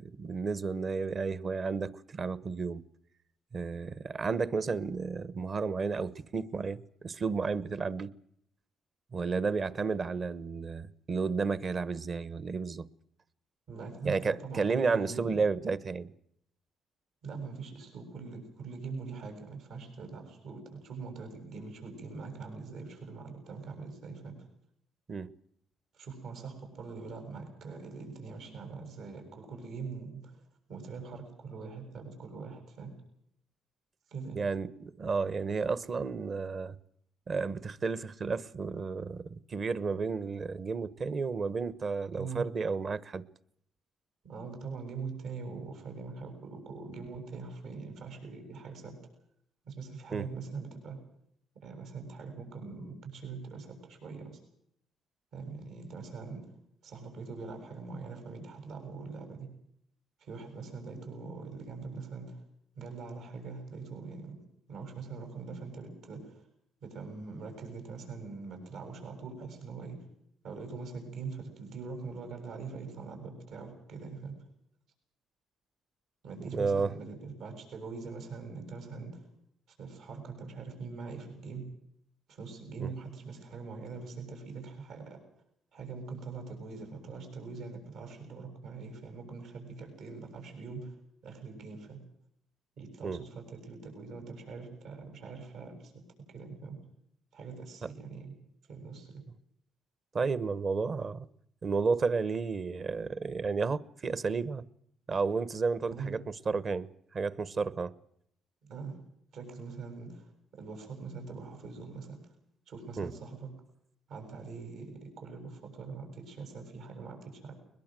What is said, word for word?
بالنسبة إن هي أي هواية عندك وتلعبها كل يوم. آه، عندك مثلا آه، مهارة معينة أو تكنيك معين، أسلوب معين بتلعب بيه، ولا ده بيعتمد على ال- اللي قدامك هيلعب إزاي، ولا إيه بالظبط؟ يعني بعتمد ك- طبعا كلمني عن أسلوب اللعب بتاعتها يعني. لا ما فيش اسلوب، كل كل جيم وليه حاجه، ما ينفعش تلعب اسلوب. انت بتشوف معطيات الجيم، بتشوف الجيم معاك عامل ازاي، بتشوف اللي معاك قدامك عامل ازاي، فاهم؟ مم. بتشوف مع صاحبك برضه اللي بيلعب معاك ايه الدنيا ماشيه معاه ازاي، كل كل جيم، وتراقب حركة كل واحد، لعبة كل واحد، فاهم كده يعني. يعني اه يعني هي أصلا آه، آه، بتختلف اختلاف آه، كبير ما بين الجيم والتاني، وما بين انت لو مم. فردي أو معاك حد. اه طبعا جيم والتاني وفردي معاك حاجة، جيم والتاني حرفيا ما ينفعش دي حاجة ثابتة. بس مثلا في مم. حاجات مثلا بتبقى آه، مثلا حاجات ممكن ممكن شبه بتبقى ثابتة شوية مثلا، فاهم يعني؟ انت مثلا صاحبك لقيته بيلعب حاجة معينة فبقيت هتلعبه اللعبة دي. في واحد مثلا لقيته اللي جنبك مثلا جلى على حاجة، لقيته يعني معهوش مثلا الرقم ده، فانت بت بتبقى مركز إن أنت مثلا ما تلعبوش على طول، بحيث إن هو إيه، لو لقيته مثلا جيم فتديله الرقم اللي هو جلى عليه فيطلع من على الباب بتاعه كده يعني، فاهم؟ ما تجيش مثلا اه. ما تبعتش تجاويزة مثلا أنت مثلا في في حركة أنت مش عارف مين معاه إيه في الجيم، في نص الجيم مم. ومحدش ماسك حاجة معينة، بس أنت في إيدك حاجة, حاجة ممكن تطلع تجويزة، فما تطلعش تجويزة إنك متعرفش اللي وراك معاه إيه، فاهم؟ ممكن نخبي كارتين متلعبش بيهم لآخر الجيم، فاهم؟ يطلعوا مم. صدفة أنت تجيب التجويزة وأنت مش عارف، أنت مش عارفها بس أنت كده يعني، فاهم؟ حاجات أساسية يعني في النص كده. طيب، ما الموضوع الموضوع طلع ليه آه، يعني اهو في اساليب أهو. او انت زي ما انت قلت حاجات مشتركه، يعني حاجات مشتركه. اه تركز مثلا البفات مثلا تبقى حافظهم مثلا، شوف مثلا مم. صاحبك عدى عليه كل البفات ولا ما عدتش، مثلا في حاجة ما عدتش عليه،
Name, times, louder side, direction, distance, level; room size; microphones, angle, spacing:
voice 1, 0.0-2.8 3.5-8.1 9.1-12.9 14.0-16.1 25.1-25.3 34.3-36.7 37.3-43.2 50.1-50.3 76.4-76.9 82.8-82.9 93.0-93.2 97.8-97.9 100.1-101.3 101.6-104.6 105.1-106.9 107.1-107.9 113.0-113.1, right 4 dB, 40° right, 1.2 m, -32 dB
voice 2, 13.7-15.5 17.2-24.5 25.9-30.4 30.7-32.9 34.1-34.4 42.1-42.4 44.2-49.0 49.7-51.0 51.6-54.4 55.3-56.4 56.8-59.5 60.2-62.4 62.8-64.4 64.7-66.5 66.8-70.0 70.4-74.4 76.2-79.3 79.8-81.7 82.3-85.2 85.7-91.0 91.2-92.0 92.8-95.9 96.3-96.8 97.3-98.3 98.7-99.2 105.9-106.2 108.6-109.0 109.3-112.2 112.7-113.5 114.1-117.6, right 4 dB, 75° right, 7.4 m, -43 dB
22.0 x 21.5 x 7.7 m
cardioid pair, 110°, 0 cm